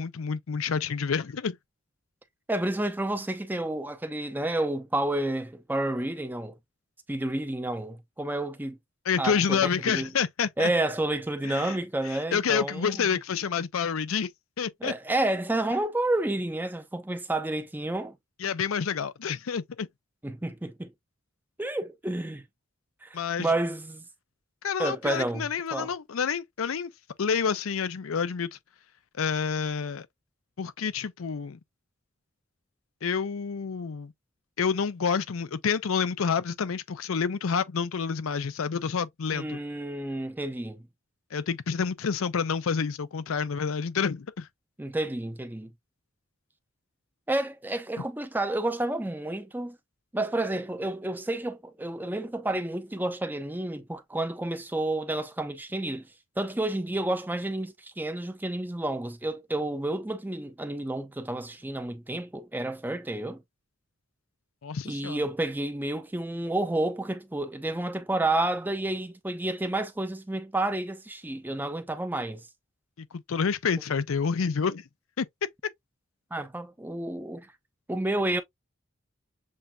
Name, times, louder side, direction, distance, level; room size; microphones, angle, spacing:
voice 1, 0.0-1.5 9.1-10.7 11.4-11.8 12.1-14.3 14.6-14.9 18.4-19.9 23.1-23.5 24.6-26.9 27.2-28.5 29.1-30.1 30.6-31.6 33.0-34.1 34.6-39.6 41.3-44.5 64.6-65.2 73.0-74.8 75.2-75.3, left 6 dB, 85° left, 0.5 m, -28 dB
voice 2, 2.5-6.6 7.1-8.8 9.2-10.1 10.6-13.1 14.8-18.2 20.2-20.9 21.6-22.4 23.0-24.0 24.8-25.9 39.3-40.8 44.8-45.7 47.3-49.8 50.1-56.0 56.4-63.4 64.8-72.4 76.3-77.5 77.9-78.4, right 1 dB, 10° right, 0.6 m, -30 dB
7.4 x 2.6 x 2.2 m
head